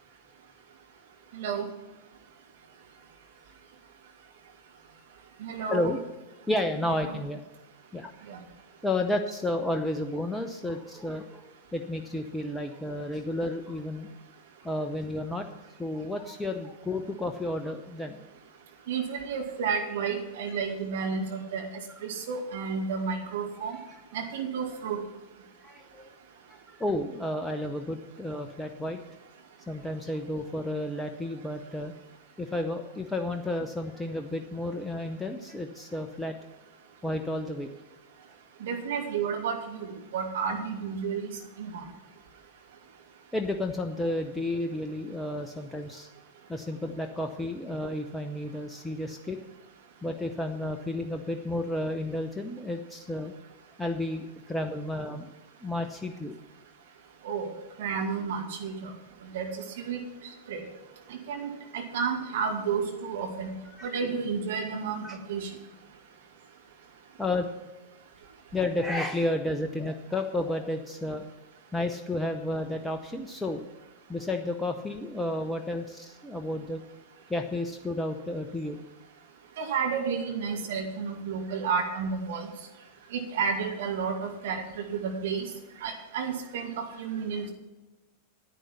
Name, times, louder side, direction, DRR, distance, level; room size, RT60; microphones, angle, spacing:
voice 1, 1.3-1.7 5.4-5.9 7.0-7.2 8.3-8.4 18.9-21.7 22.0-23.8 24.1-25.0 38.6-41.3 41.6-41.8 57.2-57.5 57.8-58.9 59.2-60.6 61.3-63.5 63.8-65.0 65.3-65.5 79.6-82.5 83.1-85.5 85.8-87.5, right 6 dB, 55° right, 2 dB, 2.2 m, -31 dB
voice 2, 6.5-7.4 7.9-8.1 8.8-14.1 14.6-15.5 15.8-18.2 24.1-24.2 25.6-26.1 26.7-29.0 29.7-31.9 32.4-36.3 37.0-37.7 43.3-46.1 46.5-49.4 50.0-53.3 53.8-55.3 55.6-56.3 63.8-63.9 65.0-65.2 67.2-67.5 68.5-71.2 71.7-73.6 74.1-76.8 77.3-78.8, left 1 dB, 5° left, 4 dB, 0.8 m, -32 dB
10.0 x 9.9 x 5.8 m, 1.1 s
figure-of-eight pair, 90°, 0 cm